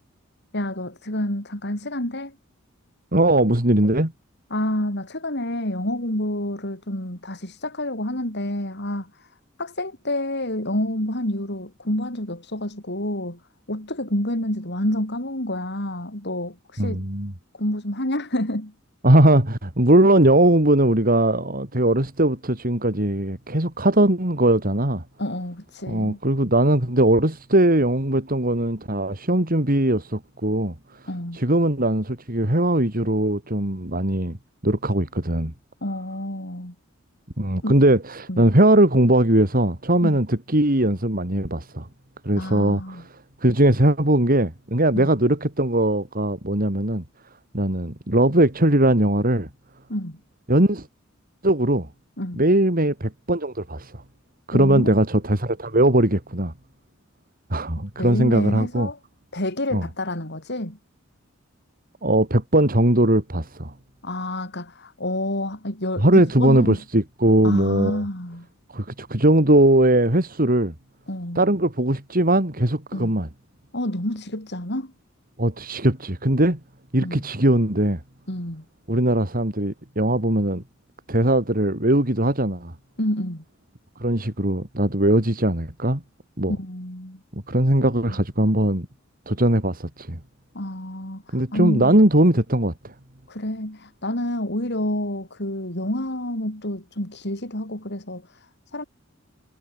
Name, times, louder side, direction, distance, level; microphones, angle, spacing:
voice 1, 0.5-2.3 4.5-9.3 9.6-13.4 13.7-17.0 17.5-18.7 25.2-26.2 31.1-31.4 35.8-36.7 37.6-37.8 38.3-38.5 40.0-40.2 42.4-43.0 44.9-45.1 49.9-50.2 52.2-52.4 54.5-54.9 58.0-59.0 59.3-60.8 64.0-66.8 67.4-68.5 71.1-71.5 72.9-73.1 73.7-74.9 77.0-77.2 78.3-78.6 83.0-83.4 86.5-87.2 88.1-88.2 90.5-91.9 93.3-98.4 98.7-98.8, left 1 dB, 55° left, 7.7 m, -28 dB
voice 2, 3.1-4.1 16.8-17.3 19.0-25.0 25.9-31.0 31.3-34.4 34.6-35.5 37.4-41.9 42.2-47.0 47.5-49.5 50.5-50.9 51.4-51.9 52.4-54.0 54.5-56.5 57.5-58.9 59.7-59.8 62.0-63.7 66.0-68.0 68.7-70.7 71.4-73.3 75.4-76.6 76.9-78.0 78.9-80.6 81.1-82.7 84.0-86.0 86.4-86.5 87.3-88.9 89.3-90.2 91.3-92.9, right 1 dB, 45° right, 3.8 m, -20 dB
head